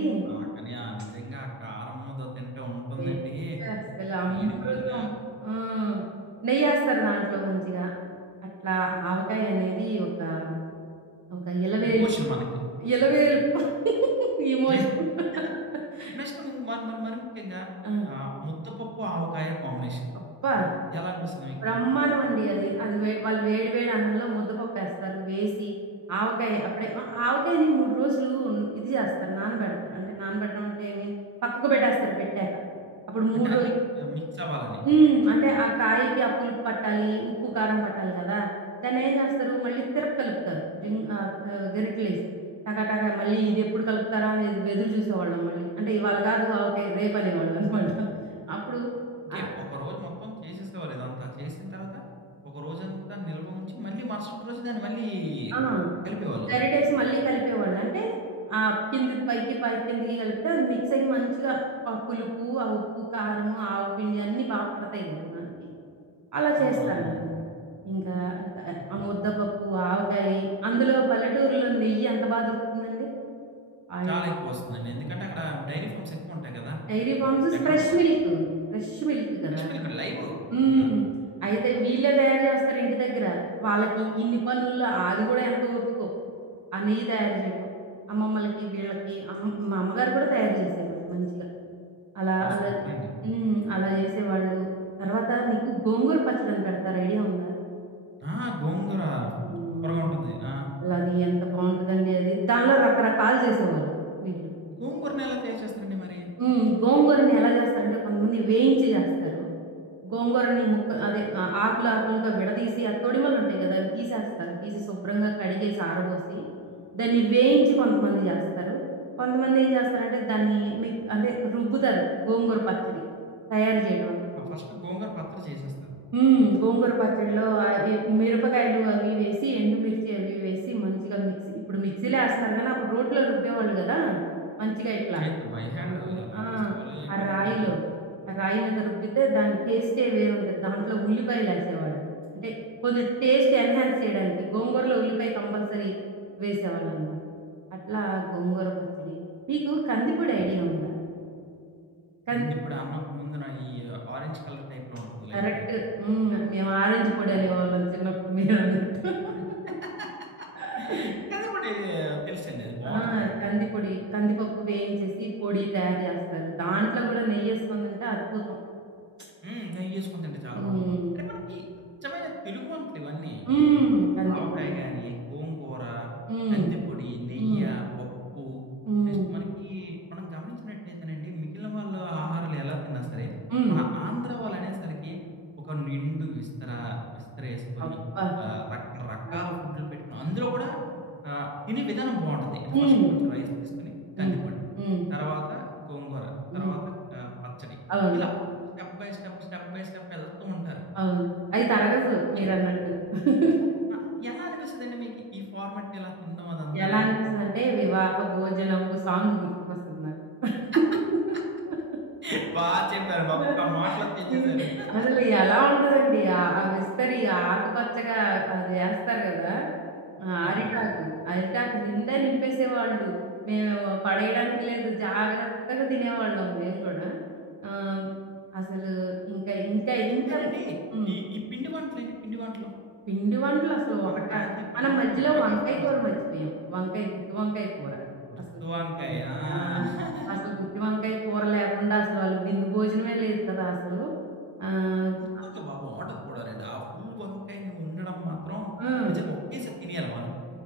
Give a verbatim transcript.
ఆ! కానీ ఆ నిజంగా ఆ కారం ముద్ద తింటే ఉంటుందండి. టేస్ట్ అసల వేడి వేడిగా. అమృతం. హ్మ్. నెయ్యేస్తారు దాంట్లో మంచిగా. అట్లా ఆవకాయ అనేది ఒక, ఒక ఇలవేల్పు, ఎమోషన్ మనకి. ఇలవేల్పు ఎమోషన్. నెక్స్ట్ మరి మరి మరి ముఖ్యంగా ఆ! ఆహ్, ముద్దపప్పు, ఆవకాయ కాంబినేషన్ అబ్బా! ఎలా అనిపిస్తది మీకు? బ్రహ్మాండం అండి అది. అది వే వాళ్ళు వేడి వేడి అన్నంలో ముద్దపప్పేస్తారు. వేసి ఆవకాయ అప్పుడే ఆ ఆవకాయని మూడు రోజులు ఇది చేస్తారు. నానబెడతారు. అంటే నానబెట్టడం అంటే ఐ మీన్ పక్కకు పెట్టేస్తారు పెట్టాక. అప్పుడు అంటే మూడు అన్నీ రోజులు మిక్స్ అవ్వాలని. హ్మ్. అంటే ఆ కాయకి ఆ పులుపు పట్టాలి, ఉప్పు, కారం పట్టాలి కదా! దాన్నేం చేస్తారు మళ్ళీ తిరప్ప కలుపుతారు. జింగ్ ఆహ్, ఆహ్, గరిటెలేసి. టక టక మళ్ళీ ఇదెప్పుడు కలుపుతారా అని ఎదు ఎదురు చూసేవాళ్ళం మళ్ళీ. అంటే ఇవాళ కాదు ఆవకాయ రేపనేవాళ్ళనమాట. అప్పుడు ఓకే. ఆహ్, ఒకరోజు మొత్తం చేసేసేవారు ఇదంతా. చేసిన తర్వాత ఒక రోజంతా నిల్వ ఉంచి మళ్ళీ మరుసటి రోజు దాన్ని మళ్ళీ ఆ! కలిపేవాళ్ళు. గరిటేసి మళ్ళీ కలిపేవాళ్ళు. అంటే ఆహ్, కిందకి పైకి, పై కిందకి కలిపితే అది మిక్స్ అయ్యి మంచిగా ఆ పులుపు, ఆ ఉప్పు, కారము, ఆవపిండి అన్నీ బా పడతాయి గదా! మనకి. అలా అవునవును. చేస్తారనమాట. ఇంకా ఇంకా ఆ ముద్దపప్పు, ఆవకాయి అందులో పల్లెటూరులో నెయ్యి ఎంత బా దొరుకుతుందండి. ఆయి చాలా ఎక్కువొస్తుందండి. ఎందుకంటే అక్కడ డైరీ ఫార్మ్స్ ఎక్కువుంటాయి కదా! డైరీ ఫార్మ్స్ ఎక్కడ ఫ్రెష్ పడితే మిల్క్. ఫ్రెష్ మిల్క్ కదా! ఫ్రెష్ మిల్క్ లైవ్ ఇంకా. హ్మ్. అయితే వీళ్ళే తయారు చేస్తారు ఇంటి దగ్గర. వాళ్ళకి ఇన్ని పనుల్లో అది గూడా ఎంత ఓపికో. ఆ నెయ్యి తయారు చేయటం. అమ్మమ్మలకి, వీళ్ళకి అమ్ మా అమ్మగారు కూడా తయారు చేసేవాళ్ళు మంచిగా. అలా ఓహ్! అలా సూపరండి. హ్మ్. అలా చేసేవాళ్ళు. తర్వాత మీకు గోంగూర పచ్చడని పెడతారు ఐడియా ఉందా? ఆ! గోంగూర సూపర్‌గా హ్మ్. ఉంటుంది. ఆ! అసలది ఎంత బావుంటదండి అది. దానిలో రకరకాలు చేసేవాళ్ళు వీళ్ళు. గోంగూరని ఎలా తయారు చేస్తారండి మరి? హ్మ్. గోంగూరని ఎలా చేస్తారంటే కొంతమంది వేయించి చేస్తారు. గోంగూరని ముక్క అదే ఆహ్, ఆకులు ఆకులుగా విడదీసి ఆ తొడిమలుంటాయి గదా! అవి తీసేస్తారు. తీసి శుభ్రంగా కడిగేసి ఆరబోసి, దాన్ని వేయించి కొంతమంది జేస్తారు. కొంతమంది ఏం జేస్తారంటే దాన్ని మిక్ అదే రుబ్బుతారు గోంగూర పచ్చడి తయారు చేయడం అనేది. ఆ! ఫస్ట్ గోంగూర పచ్చడి చేసేస్తారు. హ్మ్. గోంగూర పచ్చడిలో ఆహ్, ఈ మిరపకాయలు అవి వేసి, ఎండుమిర్చి అవి వేసి మంచిగా మిక్సీ ఇప్పుడు మిక్సీలో ఏస్తున్నారు గానీ, అప్పుడు రోట్లో రుబ్బేవాళ్ళు గదా! మంచిగా ఇట్లా. చేత్తో బై హ్యాండ్ హ్మ్. ఎలా ఆ! తీసుకోవాలో ఆ ఏంటో తెలీదు. రాయిలో, ఆ రాయి మీద రుబ్బితే దాని టేస్టే వేరుంటది. దాంట్లో ఉల్లిపాయలేసేవాళ్ళు. అంటే కొంచెం టేస్ట్ ఎన్హాన్స్ చేయడానికి. గోంగూరలో ఉల్లిపాయ కంపల్సరీ వేసేవాళ్ళనమాట. అట్లా గోంగూర పచ్చడి. మీకు కందిపొడి ఐడియా ఉందా? కన్ కందిపొడి అన్నంకు ముందు నా ఈ ఆరెంజ్ కలర్ టైప్‌లో ఉంటుంది లైట్‌గా. కరెక్ట్. హ్మ్. మేము ఆరెంజ్ పొడి అనేవాళ్ళం చిన్నప్పుడు మీరన్నట్టు. కందిపొడి తెలుసండి. అది ఆ! బావుంటుంది. కందిపొడి, కందిపప్పు వేయించేసి పొడి తయారు జేస్తారు. దాంట్లో గూడా నెయ్యేసుకొని తింటే అద్భుతం. హ్మ్. నెయ్యేసుకొని తింటే చాలా బావుంటుంది. హ్మ్. అంటే మనకి అచ్చమైన తెలుగు వంటలు ఇవన్నీ. హ్మ్. ఆవకాయ కందిపొడి. గాని, గోంగూర, హ్మ్. కందిపొడి, నెయ్య, హ్మ్. పప్పు హ్మ్. నెక్స్ట్ మనకి మనం గమనించినట్టయితేనండి మిగిలిన వాళ్ళ ఆహారాలు ఎలా తిన్నా సరే, హ్మ్. మన ఆంధ్ర వాళ్ళనేసరికి ఒక నిండు విస్తర విస్తరేసుకొని అబ్బా! ఆహ్, రకరకాల అది. ఫుడ్‌లు పెట్టుకొని అందులో కూడా ఆహ్, తినే విధానం బావుంటది. అంటే ఫస్ట్ హ్మ్. కొంచెం రైస్ తీసుకొని హ్మ్. కందిపొడి, హ్మ్. తర్వాత గోంగూర, హ్మ్. తర్వాత ఆహ్, పచ్చడి. అవును. ఇలా step by step, step by step ఎళ్తూ ఉంటారు. అవును. అయి తరగదు ఎ మీరన్నట్టు. ఆ! ఎలా అనిపిస్తదండి మీకు ఈ ఫార్మాట్ ఇలా తినడం ఎలా అదంతాని? అనిపిస్తదంటే వివాహ భోజనంబు సాంగ్ గుర్తుకొస్తది నాకు. బా చెప్పారు. ఒక్క మాటలో తెంచేసారు. అసలు ఎలా ఉంటదండి. ఆ ఆ విస్తరి ఆకుపచ్చగా అది ఏస్తారు గదా! ఆ! అవును. అరిటాకు. అరిటాకు నిండా నింపేసేవాళ్ళు. మేము పడేయడానికి లేదు. జాగ్రత్తగా తినేవాళ్ళం మేము గూడా. ఆహ్, అసలు ఇంకా, ఇంకా, ఇంకా అయితేనండి హ్మ్. ఈ ఈ పిండి వంటలండి పిండి వంటలు. పిండి వంటలు అసలు ఒకటా వంకాయతో మనం పాటు మధ్యలో వంకాయ రకరకాల కూర మర్చిపోయాం. వంకాయ గుత్తి వంకాయ కూర. అసలు గుత్తి వంకాయ. ఆ! ఆ! అసలు గుత్తి వంకాయ కూర లేకుండా అసలు వాళ్ళు విందు భోజనమే లేదు కదా అసలు. ఆహ్, గుత్తి వంకాయ బా బావుంటది కూడానండి. ఆ ఫుల్ వంకాయని వండడం మాత్రం హ్మ్. నిజంగా ఒకేసారి తినేయాలి మనం.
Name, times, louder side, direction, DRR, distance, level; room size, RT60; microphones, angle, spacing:
voice 1, 0.2-3.6 4.3-5.1 11.8-12.5 14.7-14.9 15.3-15.5 16.1-17.7 18.0-20.0 20.9-21.6 33.3-33.7 34.0-34.8 49.3-52.0 52.4-55.5 56.0-56.5 66.6-67.3 74.0-76.8 77.5-77.9 79.5-80.4 80.6-80.9 92.4-93.1 98.2-99.3 99.6-100.8 104.7-106.3 124.3-125.7 135.2-137.5 152.3-155.6 157.3-157.4 159.6-160.1 160.4-160.5 160.8-163.3 169.4-170.8 171.1-171.6 172.0-173.8 174.2-176.1 176.5-178.1 178.3-178.6 179.0-183.3 183.7-185.2 185.6-188.0 188.4-190.8 191.2-193.5 193.8-194.6 195.1-196.8 197.1-197.8 198.1-198.3 198.8-200.8 204.2-207.0 212.2-215.1 220.4-220.7 230.1-230.7 231.1-232.7 234.0-235.9 238.3-240.4 245.1-248.7 249.1-250.3, equal, 25° right, 0 dB, 0.9 m, -34 dB
voice 2, 3.6-5.1 5.4-6.0 6.4-7.9 8.6-10.5 11.3-12.1 12.8-14.8 15.9-16.1 17.8-18.1 20.4-20.7 21.6-25.7 26.1-31.1 31.4-32.5 33.1-33.7 34.8-38.5 38.8-42.2 42.7-47.9 48.5-48.9 49.3-49.5 55.5-55.9 56.5-58.1 58.5-61.6 61.8-65.5 66.3-67.3 67.8-73.1 73.9-74.2 76.9-79.7 80.5-81.1 81.4-86.1 86.7-87.7 88.1-91.5 92.1-92.7 93.2-94.7 95.0-97.5 99.5-100.1 100.8-104.5 106.4-109.5 110.0-116.4 116.9-118.8 119.2-123.0 123.5-124.3 126.1-134.2 134.6-135.2 135.8-136.7 137.1-137.8 138.3-142.1 142.4-142.5 142.8-145.9 146.4-147.2 147.9-148.7 149.0-149.2 149.5-151.0 152.3-152.5 155.3-159.3 160.6-161.1 162.8-168.6 170.5-171.2 173.5-174.8 176.3-176.7 177.4-177.7 178.9-179.3 183.5-183.8 187.8-188.3 189.3-189.4 192.7-193.1 194.2-194.3 194.8-195.1 196.5-196.8 197.9-198.2 201.0-203.6 206.7-210.1 210.4-210.6 211.7-211.8 213.3-213.5 213.9-214.0 214.3-219.7 220.2-223.1 223.4-227.2 227.6-228.1 228.5-230.5 230.9-231.1 233.1-234.4 234.7-238.0 238.5-238.6 239.1-239.2 239.4-239.9 240.3-244.1 244.6-245.4 248.8-249.2, right 3 dB, 40° right, 0 dB, 0.6 m, -25 dB
8.3 x 4.8 x 3.4 m, 2.4 s
wide cardioid pair, 155°, 44 cm